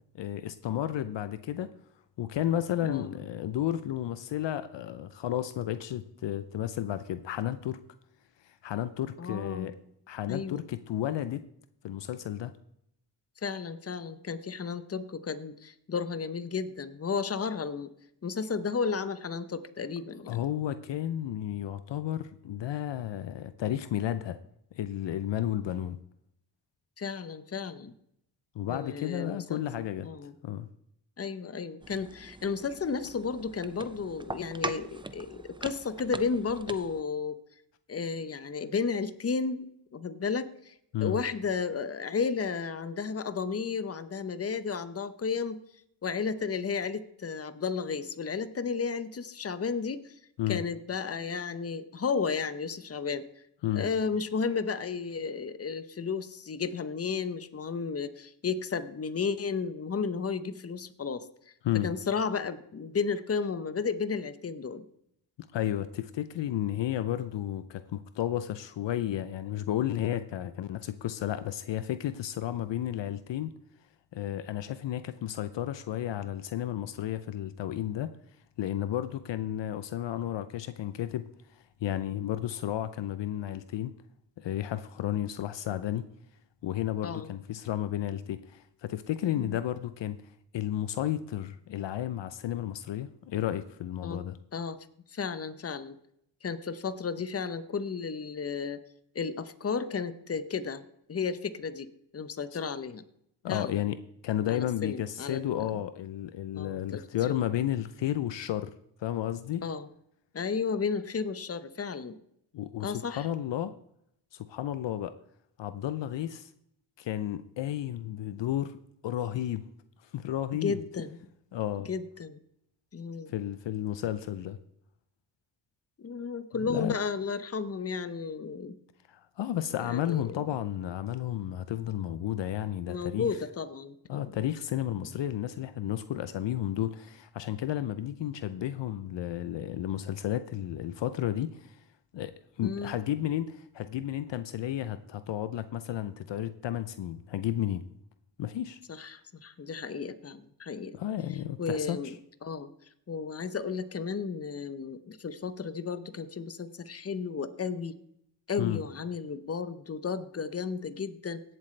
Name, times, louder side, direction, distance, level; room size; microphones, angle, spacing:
voice 1, 0.1-1.7 2.2-7.8 8.4-9.7 10.1-11.4 11.8-12.5 20.3-24.4 24.7-26.0 28.5-30.1 30.4-30.7 40.9-41.2 50.4-50.6 53.6-53.9 61.6-61.9 65.5-73.5 74.1-78.1 78.6-83.9 84.4-86.1 86.6-90.2 90.5-94.4 103.4-104.0 104.2-108.7 109.0-109.6 112.5-113.7 114.3-115.1 115.6-116.5 117.0-119.6 120.0-120.8 121.5-121.9 123.3-124.6 126.7-126.9 129.1-133.3 134.1-141.8 142.1-147.8 148.4-148.8 150.9-152.0 158.6-158.8, left 11 dB, 65° left, 0.6 m, -32 dB
voice 2, 2.8-3.2 9.2-9.7 10.3-10.6 13.4-17.9 18.2-20.4 27.0-27.9 28.7-30.3 31.2-37.4 37.9-40.7 41.0-45.6 46.0-50.2 50.5-53.3 53.7-61.5 61.8-64.8 87.0-87.3 89.3-89.6 94.0-94.2 94.5-96.0 96.4-98.8 99.1-103.0 103.5-103.8 104.5-105.7 106.5-107.4 109.6-109.9 110.3-112.2 112.8-113.3 120.6-121.2 121.9-122.4 122.9-123.3 126.0-128.8 129.8-130.4 132.9-134.3 142.6-143.0 148.9-150.9 151.6-152.1 152.4-152.7 153.1-158.0 158.5-161.4, left 5 dB, 30° left, 0.9 m, -33 dB
sound 1, 31.8-37.0, right 2 dB, 10° right, 0.6 m, -41 dB
17.0 x 7.7 x 3.3 m
cardioid pair, 65°, 46 cm